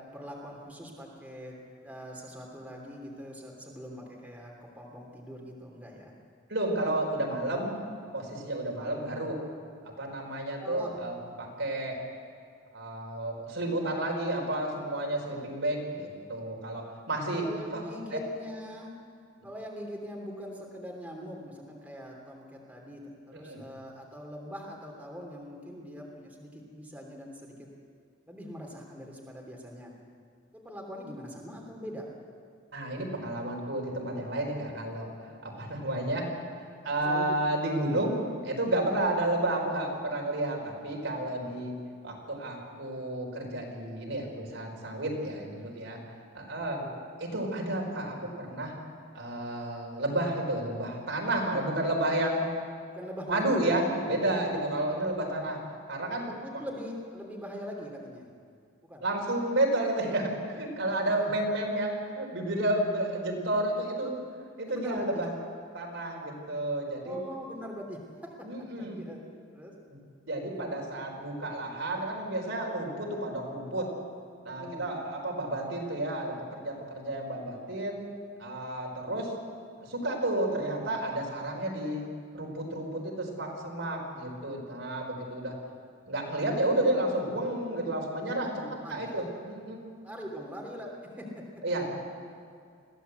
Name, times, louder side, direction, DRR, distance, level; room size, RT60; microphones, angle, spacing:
voice 1, 0.0-1.5 1.8-6.1 8.8-9.1 10.6-10.9 17.3-18.9 19.4-27.7 28.3-29.9 30.5-32.0 36.9-37.5 46.7-47.0 52.9-53.8 54.3-54.9 56.2-58.3 58.9-59.0 60.9-61.3 64.7-65.3 67.0-68.3 68.6-69.2 69.5-69.7 70.5-70.7 71.0-71.2 74.5-74.9 88.6-89.3 90.0-90.9 91.2-91.6, equal, 5° right, -2 dB, 3.1 m, -42 dB
voice 2, 6.5-7.8 8.1-9.4 10.0-12.0 12.7-17.4 17.7-17.8 23.3-23.6 32.7-35.1 35.4-36.3 36.8-38.2 38.4-41.7 42.0-46.0 46.3-46.8 47.2-48.7 49.1-52.5 53.3-55.6 55.9-56.6 59.0-64.2 64.6-65.3 65.7-67.2 68.4-69.0 70.3-73.9 74.4-78.0 78.4-79.3 79.8-82.1 82.3-85.5 86.1-88.5 88.9-89.8 91.6-91.8, right 1 dB, 65° right, 0 dB, 4.5 m, -31 dB
22.0 x 16.0 x 8.2 m, 2.3 s
head